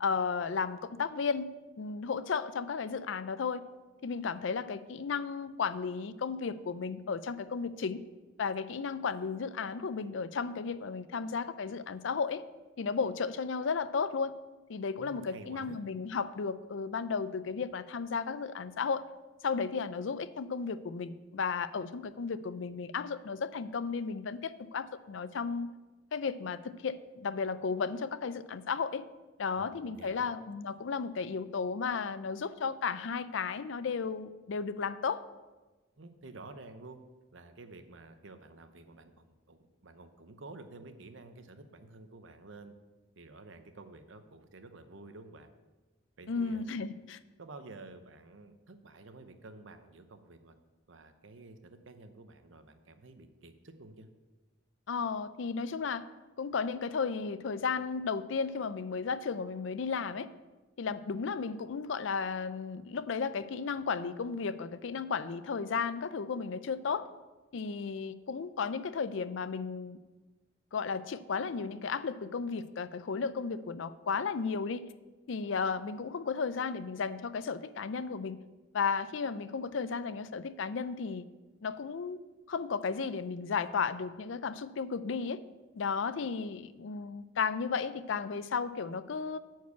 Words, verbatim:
ờ, làm cộng tác viên, ừm, hỗ trợ trong các cái dự án đó thôi. Thì mình cảm thấy là cái kỹ năng quản lý công việc của mình ở trong cái công việc chính và cái kỹ năng quản lý dự án của mình ở trong cái việc mà mình tham gia các cái dự án xã hội ấy, thì nó bổ trợ cho nhau rất là tốt luôn. Thì đấy cũng là một Ừm, cái hay kỹ năng mà quá. mình học được, ừ, ban đầu từ cái việc là tham gia các dự án xã hội. Sau đấy thì là nó giúp ích trong công việc của mình và ở trong cái công việc của mình, mình áp dụng nó rất thành công nên mình vẫn tiếp tục áp dụng nó trong cái việc mà thực hiện, đặc biệt là cố vấn cho các cái dự án xã hội ấy. Đó, thì mình thấy là, ừm, nó cũng là một cái yếu tố mà nó giúp cho cả hai cái nó đều đều được làm tốt. Ừm, thì rõ ràng luôn là cái việc mà khi mà bạn làm việc mà bạn còn củng bạn còn củng cố được thêm cái kỹ năng, cái sở thích bản thân của bạn lên, thì rõ ràng cái công việc đó cũng sẽ rất là vui, đúng hông bạn? Vậy thì, Ừm. à, có bao giờ bạn thất bại trong cái việc cân bằng giữa công việc và và cái sở thích cá nhân của bạn, rồi bạn cảm thấy bị kiệt sức luôn chưa? Ờ, thì nói chung là cũng có những cái thời thời gian đầu tiên khi mà mình mới ra trường và mình mới đi làm ấy, thì là đúng là mình cũng, gọi là, lúc đấy là cái kỹ năng quản lý công việc và cái kỹ năng quản lý thời gian các thứ của mình nó chưa tốt. Thì cũng có những cái thời điểm mà mình, gọi là, chịu quá là nhiều những cái áp lực từ công việc, cả cái khối lượng công việc của nó quá là nhiều đi, thì, ờ, mình cũng không có thời gian để mình dành cho cái sở thích cá nhân của mình. Và khi mà mình không có thời gian dành cho sở thích cá nhân thì nó cũng không có cái gì để mình giải tỏa được những cái cảm xúc tiêu cực đi ấy. Đó, thì, ừm, càng như vậy ấy thì càng về sau, kiểu, nó cứ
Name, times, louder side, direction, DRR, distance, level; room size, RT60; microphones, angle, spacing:
voice 1, 0.0-1.5 1.8-3.6 4.0-8.0 8.4-12.4 12.8-14.4 14.7-19.1 19.4-25.7 26.1-29.1 29.4-35.2 46.3-47.2 54.9-56.0 56.4-60.3 60.8-67.1 67.5-70.0 70.7-74.9 75.3-78.4 78.7-81.3 81.6-82.2 82.5-85.4 85.7-89.4, left 5 dB, 65° left, 14 dB, 0.4 m, -34 dB
voice 2, 15.0-15.8 29.6-30.3 36.0-37.0 37.3-42.8 43.2-45.5 46.2-46.7 47.4-50.5 50.9-54.1, right 2 dB, 65° right, 8 dB, 0.8 m, -51 dB
9.3 x 4.6 x 7.0 m, 1.2 s
head